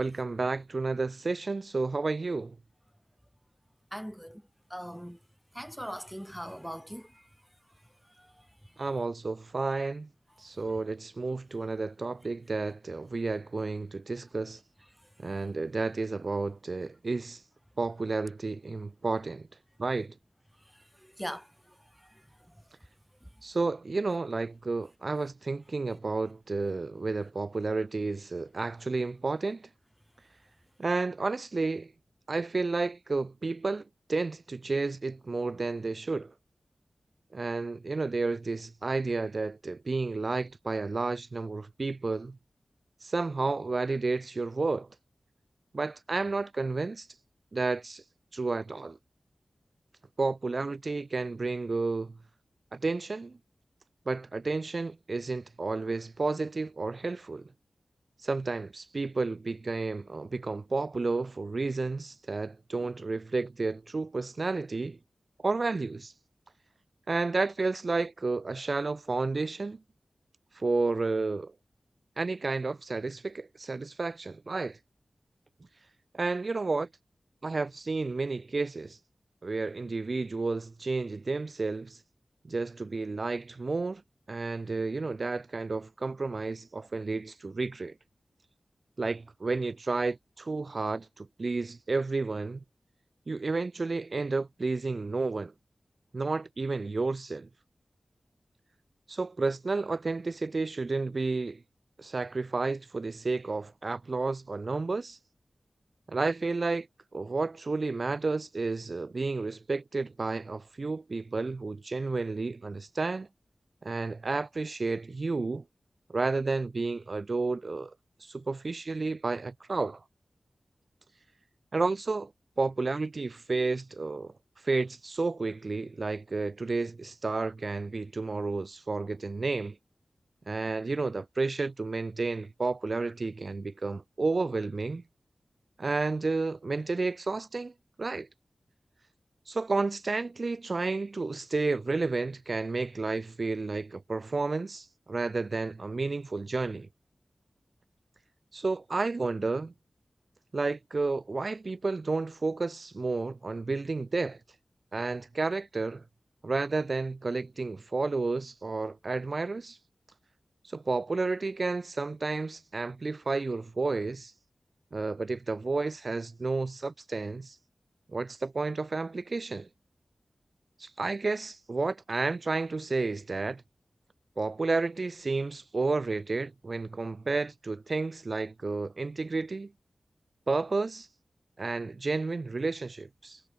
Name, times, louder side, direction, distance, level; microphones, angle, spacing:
voice 1, 0.0-2.6 8.8-10.1 10.4-14.6 15.2-17.4 17.8-19.5 19.8-20.1 23.4-29.7 30.8-31.9 32.3-33.8 34.1-36.3 37.3-42.4 43.0-44.9 45.7-47.1 47.5-48.0 48.3-49.0 50.2-52.1 52.7-53.4 54.1-57.5 58.2-65.0 65.4-66.1 67.1-69.8 70.5-71.5 72.2-74.8 76.1-76.9 77.4-79.0 79.4-82.0 82.4-84.0 84.3-87.9 89.0-92.6 93.3-95.5 96.1-97.5 99.1-101.6 102.0-105.2 106.1-106.9 107.1-113.3 113.8-115.6 116.1-117.9 118.2-120.0 121.7-122.3 122.6-124.3 124.6-129.8 130.5-135.0 135.8-137.7 138.0-138.3 139.5-146.9 148.5-149.7 150.5-154.4 154.9-156.0 156.4-159.8 160.6-164.3 164.9-167.6 168.1-169.7 170.8-173.6 174.4-179.7 180.5-181.1 181.6-183.4, right 3 dB, 55° right, 0.9 m, -31 dB
voice 2, 3.9-4.4 4.7-5.2 5.6-7.1 15.2-15.4 21.2-21.5, equal, ahead, 2.0 m, -39 dB
wide cardioid pair, 80°, 0 cm